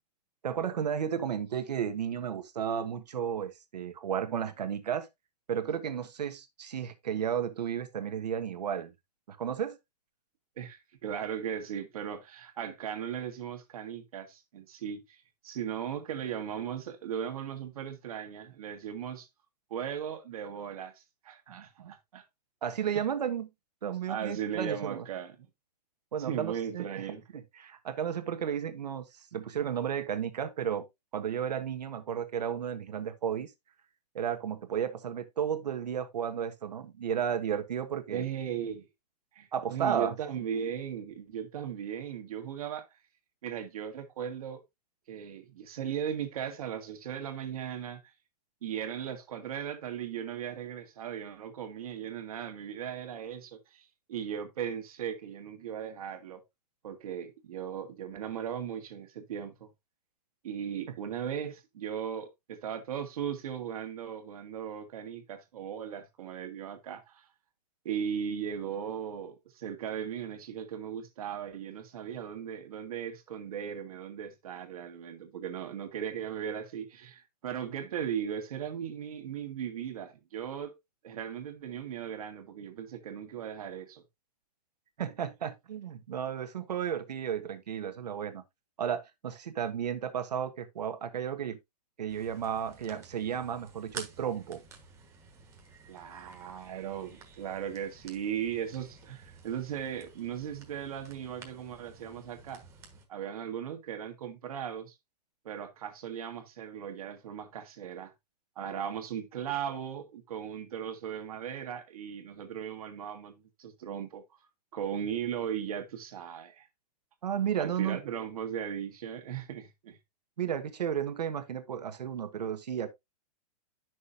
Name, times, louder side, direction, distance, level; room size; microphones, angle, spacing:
voice 1, 0.4-5.1 5.5-8.9 9.3-9.8 22.6-23.5 23.8-25.0 26.1-30.8 31.1-33.5 34.1-38.2 39.5-40.1 85.0-88.4 88.8-91.6 92.0-94.6 117.2-118.0 120.4-122.9, right 8 dB, 85° right, 1.4 m, -33 dB
voice 2, 10.6-15.2 15.4-19.3 19.7-22.2 24.1-25.5 26.2-27.2 38.1-38.9 39.4-42.9 43.4-44.6 45.1-48.0 48.6-56.4 56.8-59.7 60.4-67.3 67.9-80.8 81.0-84.0 95.9-102.6 103.1-105.0 105.5-108.1 108.6-114.2 114.7-116.7 117.6-120.0, right 8 dB, 60° right, 1.8 m, -37 dB
sound 1, 92.1-103.1, right 5 dB, 15° right, 1.2 m, -51 dB
10.0 x 6.2 x 2.6 m
hypercardioid pair, 160°, 20 cm